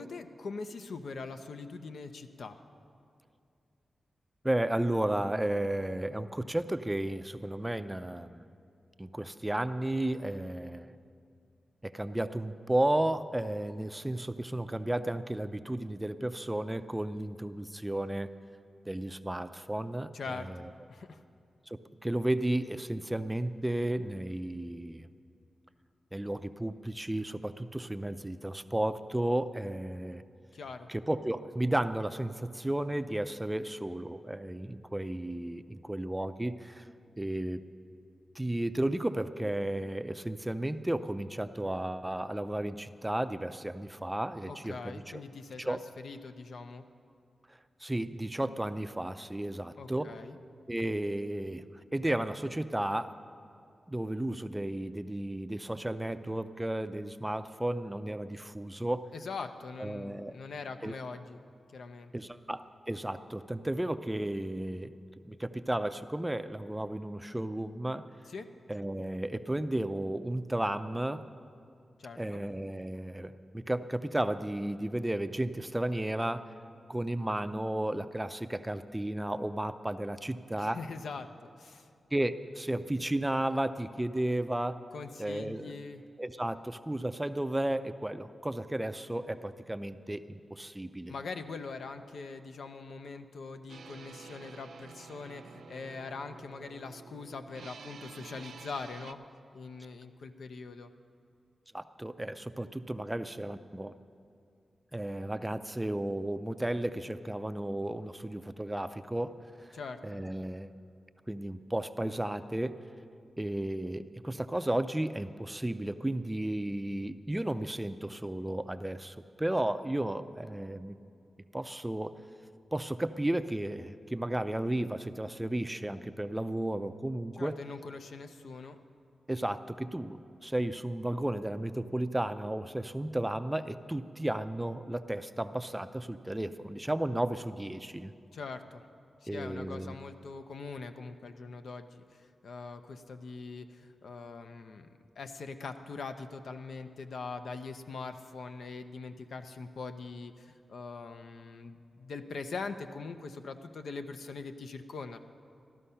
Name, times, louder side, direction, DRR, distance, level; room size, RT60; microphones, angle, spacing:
voice 1, 0.0-2.6 20.1-21.2 30.5-30.9 44.5-46.8 49.8-50.4 59.1-61.4 61.7-62.1 68.3-68.5 72.0-72.4 80.6-81.3 81.6-81.9 84.9-86.0 91.1-99.2 99.5-100.9 109.7-110.2 127.4-128.8 138.3-138.8 139.2-144.9 145.2-155.2, left 4 dB, 80° left, 8 dB, 0.6 m, -42 dB
voice 2, 4.4-8.4 9.0-11.0 11.8-18.3 18.9-20.7 21.7-25.1 26.1-30.2 30.9-36.9 37.2-37.6 38.4-45.0 45.6-45.8 47.8-50.1 50.7-51.6 51.9-53.1 53.9-59.1 59.8-60.3 60.8-61.0 62.1-64.9 65.3-68.1 68.7-71.2 72.2-76.5 76.9-80.8 82.1-84.8 85.2-85.8 86.2-91.2 101.7-104.0 104.9-109.8 110.0-110.7 111.3-112.8 113.4-121.0 121.5-122.2 122.7-127.6 129.3-138.1 139.3-139.9, right 1 dB, 10° right, 11 dB, 0.4 m, -33 dB
sound 1, 93.7-99.1, right 5 dB, 85° right, 0.4 m, -50 dB
14.5 x 12.0 x 5.6 m, 2.4 s
wide cardioid pair, 95°, 0 cm